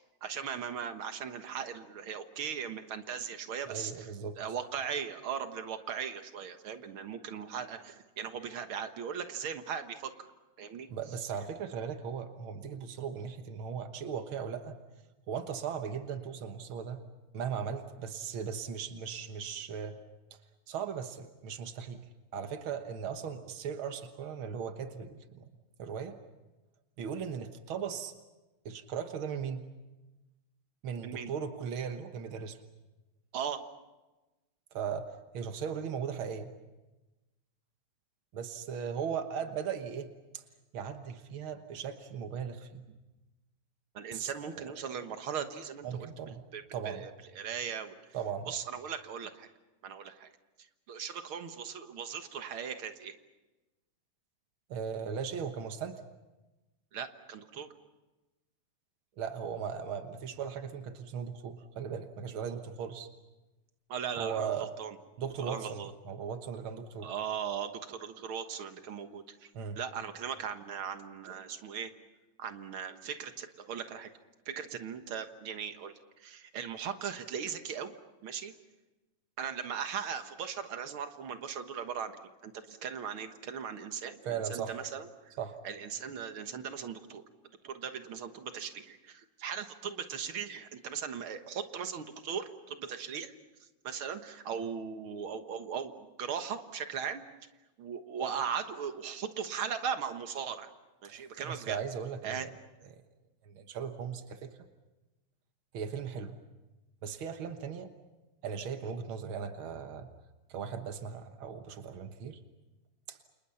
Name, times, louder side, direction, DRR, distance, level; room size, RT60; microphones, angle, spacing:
voice 1, 0.2-4.1 4.4-10.1 10.6-10.9 31.0-31.3 33.3-33.6 43.9-47.9 48.5-49.5 49.8-50.3 50.9-53.1 56.9-57.7 63.9-65.0 65.4-65.9 67.0-71.9 72.4-74.1 74.4-77.9 78.2-78.5 79.4-85.3 85.6-87.2 87.6-93.3 93.8-97.2 97.8-100.7 101.0-101.8 102.2-102.5, right 7 dB, 60° right, 7 dB, 1.4 m, -38 dB
voice 2, 3.6-4.4 10.9-14.8 15.3-17.0 17.3-20.0 20.7-22.1 22.3-25.5 25.8-26.2 27.0-28.1 28.6-29.7 30.8-32.6 34.7-36.5 38.3-40.1 40.3-40.4 40.7-42.8 44.1-44.3 44.6-44.8 45.8-46.4 46.7-47.1 48.1-48.5 54.7-56.0 59.2-63.1 64.2-64.7 65.2-67.1 69.5-69.8 84.2-84.8 85.4-85.6 101.0-102.5 102.9-103.0 103.4-104.5 105.7-106.3 107.0-107.9 108.4-110.1 110.5-112.4 113.1-113.2, right 7 dB, 80° right, 7 dB, 1.1 m, -38 dB
30.0 x 28.0 x 5.7 m, 1.1 s
omnidirectional pair, 4.3 m